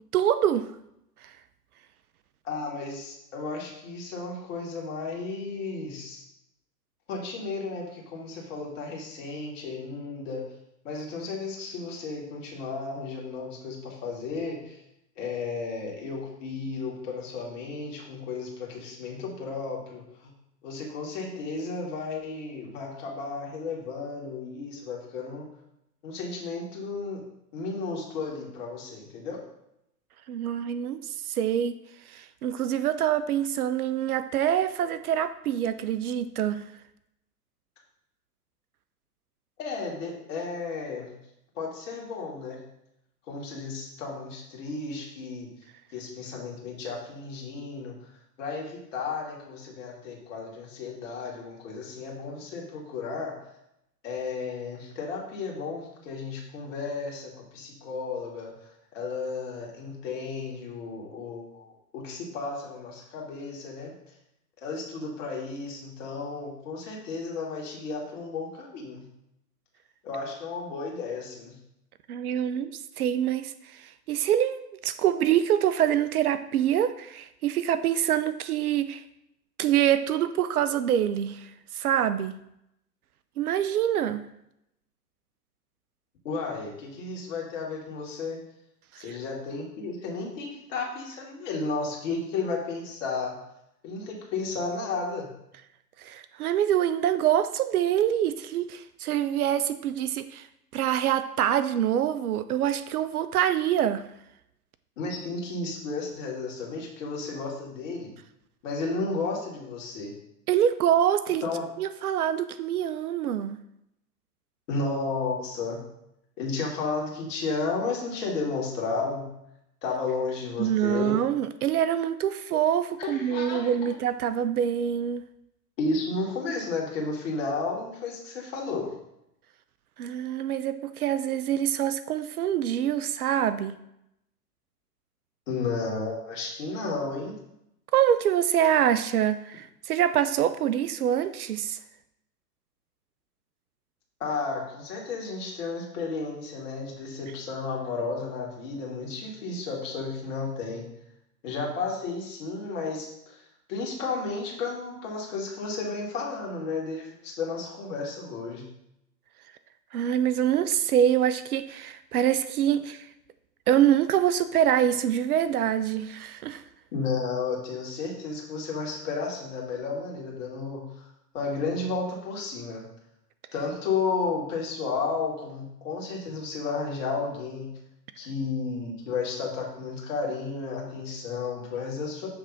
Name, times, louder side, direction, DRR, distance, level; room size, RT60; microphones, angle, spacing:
voice 1, 0.1-0.7 30.3-31.0 31.3-31.7 32.1-36.6 72.1-73.5 74.1-79.0 79.6-81.5 81.7-82.4 83.4-84.2 89.0-89.1 96.0-100.5 100.7-104.1 110.5-111.4 111.8-113.6 120.6-125.2 130.0-133.8 137.9-141.8 159.9-163.1 163.7-166.6, right 10 dB, 65° right, 12 dB, 0.5 m, -25 dB
voice 2, 2.4-6.2 7.1-10.5 10.8-14.8 15.2-20.3 20.6-25.5 26.0-27.2 27.5-29.4 39.6-41.1 41.6-42.6 43.3-45.5 45.9-48.1 48.4-53.3 54.0-58.5 58.9-63.9 64.6-69.0 70.0-71.5 86.2-88.4 89.0-93.3 93.8-95.3 105.0-108.1 108.6-110.1 111.4-111.6 114.7-115.8 116.4-119.3 119.8-121.2 123.0-123.9 125.8-128.9 135.5-137.3 144.2-150.9 151.4-153.4 153.7-158.6 166.9-171.1 171.3-172.8 173.5-177.7 178.2-182.3, left 4 dB, 50° left, -1 dB, 1.8 m, -33 dB
7.1 x 3.4 x 3.9 m, 0.80 s
hypercardioid pair, 115°, 49 cm